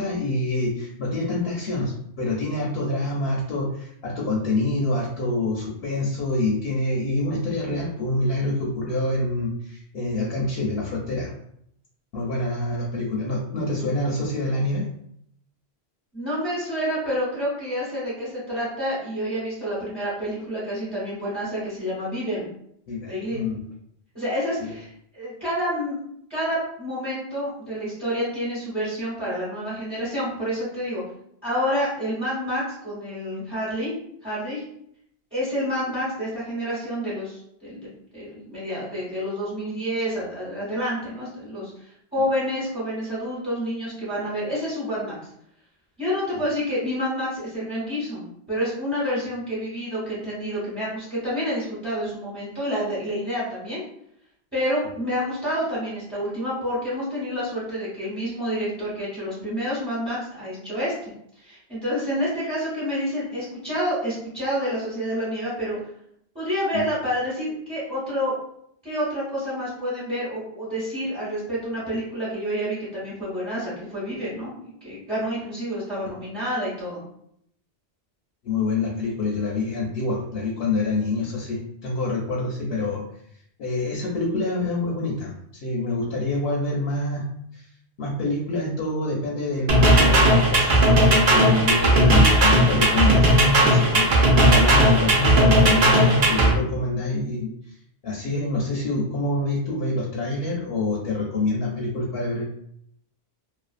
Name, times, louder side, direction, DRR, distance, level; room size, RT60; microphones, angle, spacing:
voice 1, 0.0-11.3 12.1-14.9 22.9-23.6 24.6-24.7 66.7-66.9 78.4-83.0 83.6-87.3 87.5-87.6 88.0-97.5 98.0-102.5, left 2 dB, 75° left, -3 dB, 0.8 m, -26 dB
voice 2, 16.1-22.5 23.1-23.4 24.1-26.0 26.3-31.0 31.4-33.9 34.2-34.6 35.3-45.2 46.0-53.8 54.5-61.1 61.4-65.8 66.3-68.3 68.8-77.0, equal, 10° right, -11 dB, 1.1 m, -28 dB
sound 1, 89.7-96.5, right 1 dB, 55° right, 0.7 m, -17 dB
2.5 x 2.3 x 2.4 m, 0.70 s
omnidirectional pair, 1.1 m